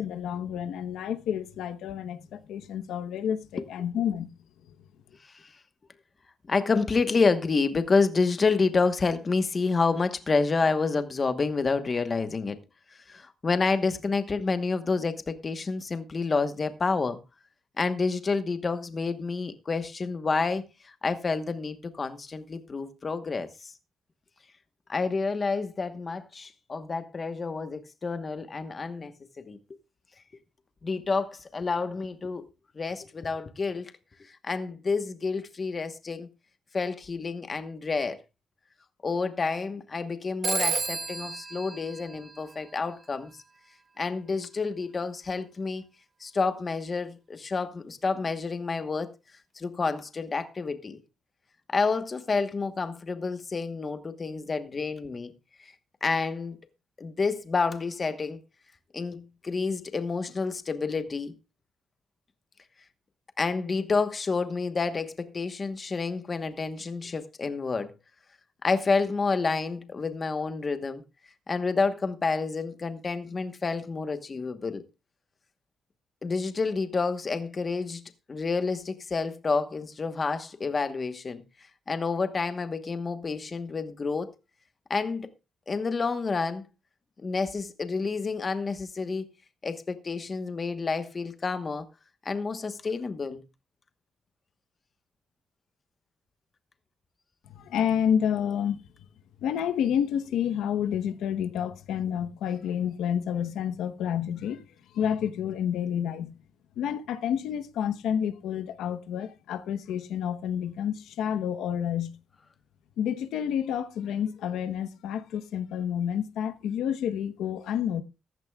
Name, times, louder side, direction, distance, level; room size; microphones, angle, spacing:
voice 1, 0.0-4.3 97.5-98.8 99.4-104.6 104.9-106.3 106.8-112.1 113.0-118.0, left 9 dB, 80° left, 1.0 m, -29 dB
voice 2, 6.5-12.6 12.9-17.2 17.8-23.7 24.9-29.1 29.5-29.8 30.8-32.4 32.7-33.9 34.3-36.3 36.7-38.2 39.0-43.4 44.0-45.8 46.2-49.1 49.5-51.0 51.7-55.3 55.6-55.7 56.0-56.6 57.0-58.4 58.9-61.4 63.4-67.9 68.6-71.0 71.5-74.8 76.2-78.0 78.3-81.4 81.9-84.3 84.9-85.3 85.7-86.6 87.2-89.3 89.6-91.8 92.2-93.4, left 4 dB, 25° left, 1.1 m, -29 dB
Telephone, 40.4-42.9, right 4 dB, 25° right, 1.2 m, -32 dB
15.5 x 14.5 x 2.3 m
cardioid pair, 165°, 0 cm